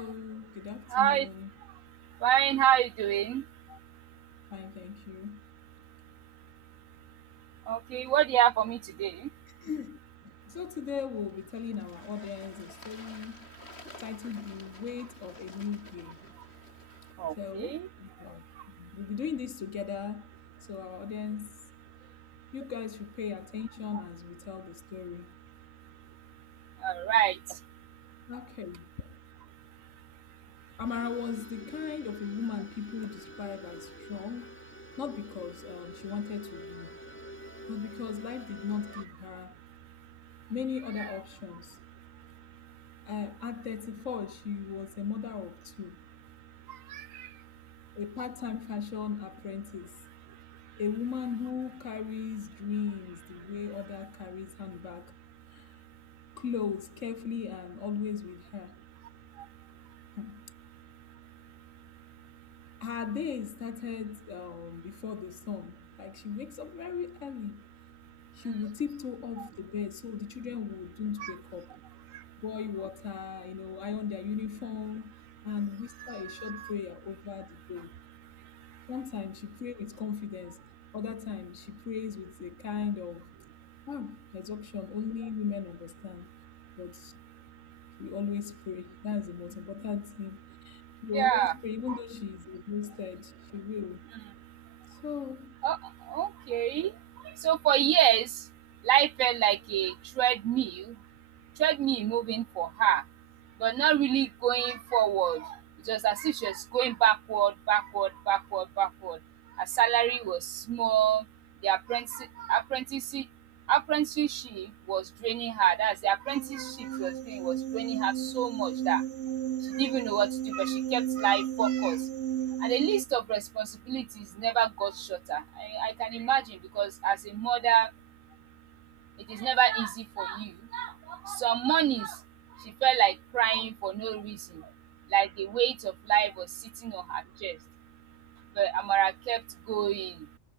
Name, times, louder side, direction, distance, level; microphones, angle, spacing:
voice 1, 0.0-1.5 3.7-3.8 4.5-5.4 9.5-10.0 10.5-13.5 14.0-16.2 17.4-18.4 18.8-20.3 20.6-21.6 22.5-25.4 28.3-29.2 30.8-34.6 35.0-37.0 37.7-39.6 40.5-41.8 43.0-46.0 48.0-50.0 50.8-55.1 55.5-55.8 56.4-58.8 60.2-60.4 62.8-67.6 68.3-71.7 72.4-75.1 75.4-77.9 78.9-80.7 80.9-83.3 83.9-86.3 86.8-87.2 88.0-94.0 94.9-95.5 134.2-134.3, left 7 dB, 70° left, 1.6 m, -37 dB
voice 2, 0.9-1.3 2.2-3.4 7.7-9.1 17.2-17.9 26.8-27.4 41.0-41.1 46.9-47.0 71.2-71.3 76.4-76.7 91.1-91.5 91.9-92.0 95.6-95.8 96.1-96.9 97.4-98.3 98.8-100.8 101.6-103.0 103.6-105.5 105.9-109.2 109.8-111.2 111.6-113.2 113.7-119.0 119.8-122.0 122.6-124.0 124.4-126.4 126.8-127.9 129.3-130.9 131.2-132.2 132.8-134.4 135.1-136.3 136.8-137.6 138.6-139.4 139.7-140.1, right 12 dB, 85° right, 1.1 m, -27 dB
Bird / Water, 10.4-17.1, left 3 dB, 55° left, 3.5 m, -52 dB
sound 1, 30.8-39.1, equal, 10° left, 3.5 m, -48 dB
sound 2, 116.3-123.0, right 11 dB, 65° right, 0.8 m, -33 dB
omnidirectional pair, 1.3 m